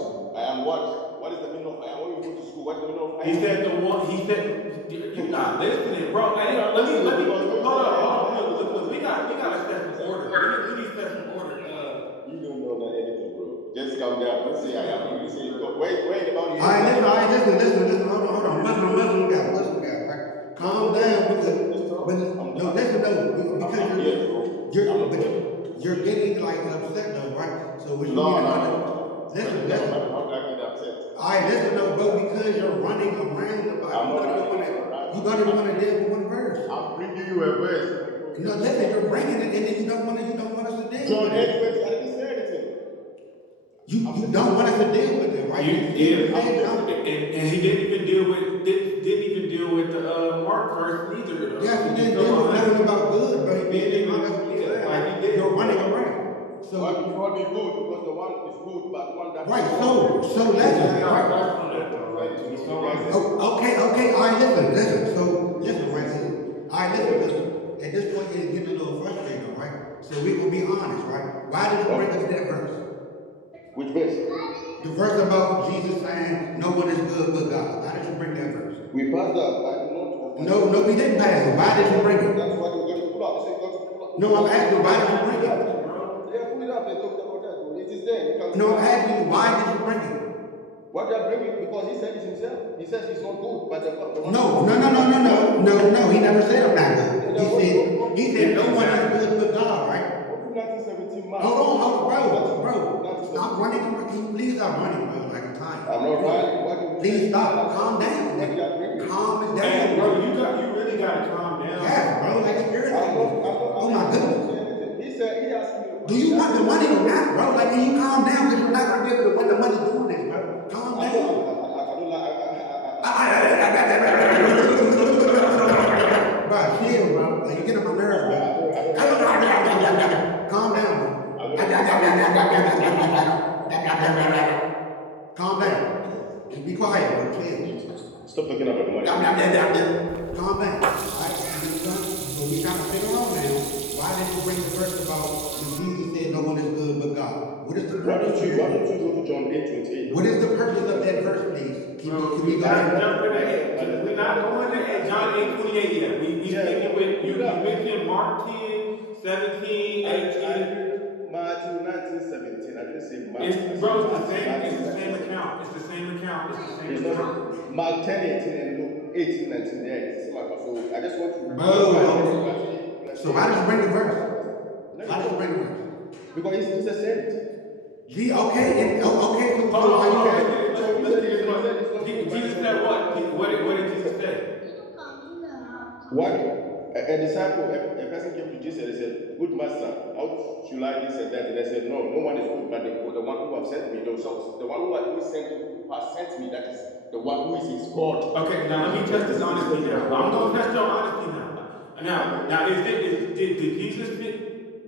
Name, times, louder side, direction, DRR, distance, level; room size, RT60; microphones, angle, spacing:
voice 1, 0.3-3.4 5.2-5.3 6.4-10.4 11.2-11.9 12.2-16.6 16.9-17.3 18.3-18.5 20.6-22.1 22.4-22.9 23.2-24.5 24.9-25.5 25.9-26.0 28.1-30.9 31.3-32.5 33.9-35.8 36.7-39.0 41.1-42.6 44.0-44.3 46.3-47.0 55.6-55.9 56.7-59.5 59.7-59.9 60.5-61.0 61.7-63.3 65.6-66.4 66.9-67.3 71.9-72.1 73.5-74.9 76.0-76.2 78.1-80.7 81.1-81.5 81.7-84.7 84.9-85.0 85.4-85.6 86.3-89.1 89.3-89.4 89.8-89.9 90.9-94.6 95.2-95.4 97.2-98.1 98.4-99.2 100.3-101.5 101.8-102.6 103.0-104.0 105.8-109.1 109.5-110.2 112.9-117.1 120.9-123.6 124.0-125.0 125.5-125.6 126.0-126.1 127.6-127.7 128.1-129.5 130.7-130.8 131.4-133.0 133.6-133.7 134.2-134.4 135.6-135.8 136.1-136.2 137.6-138.0 138.3-139.3 141.4-142.1 145.4-146.0 147.9-150.3 150.9-151.4 152.5-153.0 153.3-155.5 156.5-156.9 157.2-157.6 160.0-160.9 161.2-163.5 163.8-165.3 166.5-173.6 174.1-174.3 174.9-175.4 176.3-177.2 178.6-179.1 180.2-180.5 180.8-184.1 184.6-186.4 186.9-190.3 190.6-196.7 197.1-198.2 198.8-200.5 202.2-202.4, equal, 5° right, -5 dB, 1.1 m, -27 dB
voice 2, 3.2-7.3 7.6-12.1 14.6-15.7 16.4-17.0 45.6-46.2 47.0-52.7 53.7-55.5 60.5-63.1 84.5-86.2 98.3-99.2 109.6-112.4 126.8-127.2 152.0-158.8 159.2-160.7 163.4-167.3 179.7-181.6 182.0-184.4 198.5-201.5 201.9-204.3, left 1 dB, 25° left, -6 dB, 2.6 m, -25 dB
voice 3, 16.6-20.2 20.6-21.5 22.0-22.3 22.5-24.1 24.7-25.3 25.8-27.5 27.8-28.7 29.3-30.0 31.1-34.7 35.1-36.6 38.3-41.3 43.9-46.8 51.6-55.0 55.3-56.2 56.6-56.9 59.4-61.3 63.1-66.3 66.7-67.4 67.8-69.7 70.0-72.6 74.8-78.6 80.4-82.3 84.2-85.5 88.5-90.1 94.2-97.8 98.2-100.1 101.4-102.8 103.3-105.9 106.2-106.3 107.0-108.5 109.0-110.1 111.8-113.3 113.8-114.4 116.1-121.3 123.0-128.4 129.0-130.2 130.5-131.1 131.6-133.4 133.7-134.6 135.4-135.8 136.5-137.6 139.0-139.9 140.3-140.8 141.1-142.0 142.3-143.6 143.9-147.3 147.6-148.2 148.5-148.7 150.1-151.7 152.0-152.8 170.8-170.9 171.4-172.2 173.2-174.1 175.0-175.7 176.1-176.3 178.1-180.4, left 1 dB, 65° left, -2 dB, 1.8 m, -21 dB
Water tap faucet / Liquid, 140.1-145.8, right 7 dB, 30° right, 0.3 m, -31 dB
14.5 x 6.6 x 3.9 m, 2.2 s
head